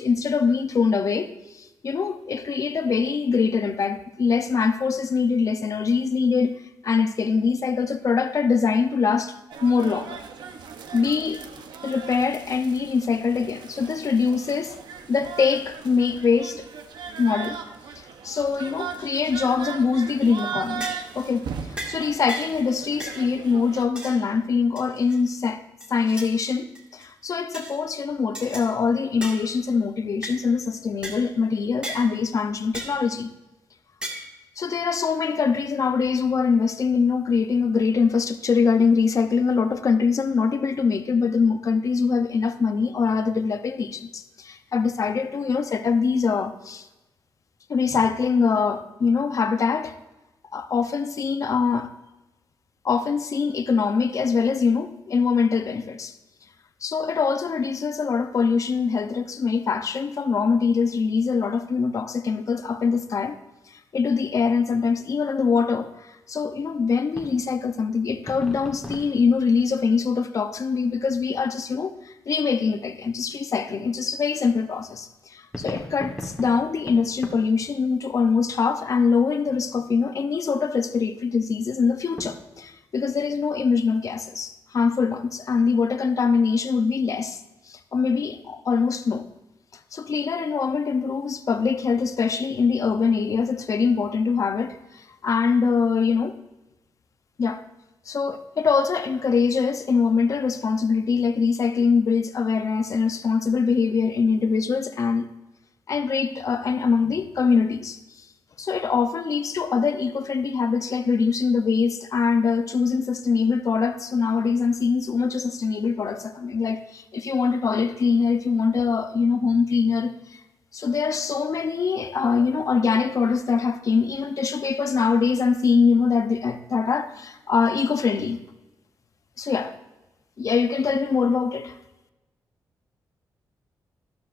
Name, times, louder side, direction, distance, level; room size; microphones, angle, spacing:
voice 1, 0.0-1.3 1.6-6.5 6.8-9.3 9.6-10.2 10.9-11.4 11.8-14.8 15.1-16.7 17.2-17.6 18.0-20.9 21.1-25.6 25.9-33.3 34.6-46.9 47.7-49.9 50.5-51.9 52.8-56.1 56.8-63.4 63.9-87.4 87.7-89.3 89.9-96.4 97.4-97.6 98.1-105.3 105.9-108.0 108.6-120.4 120.7-128.4 129.4-129.7 130.4-131.7, left 5 dB, 45° left, 0.7 m, -23 dB
sound 1, 9.5-23.9, right 6 dB, 85° right, 0.9 m, -38 dB
sound 2, 20.2-20.4 20.8-21.1 21.8-22.0 22.3-22.6 23.0-23.3 24.0-24.2 24.8-25.2 25.8-26.3 26.8-27.1 27.5-27.8 28.3-28.7 29.2-29.5 30.2-30.4 31.0-31.2 31.8-32.1 32.7-33.0 34.0-34.3, right 1 dB, 15° right, 2.0 m, -35 dB
sound 3, 67.1-71.6 75.5-78.9 79.2-79.3 82.2-82.8, equal, 5° left, 1.3 m, -40 dB
12.5 x 12.5 x 2.6 m
wide cardioid pair, 125°, 7 cm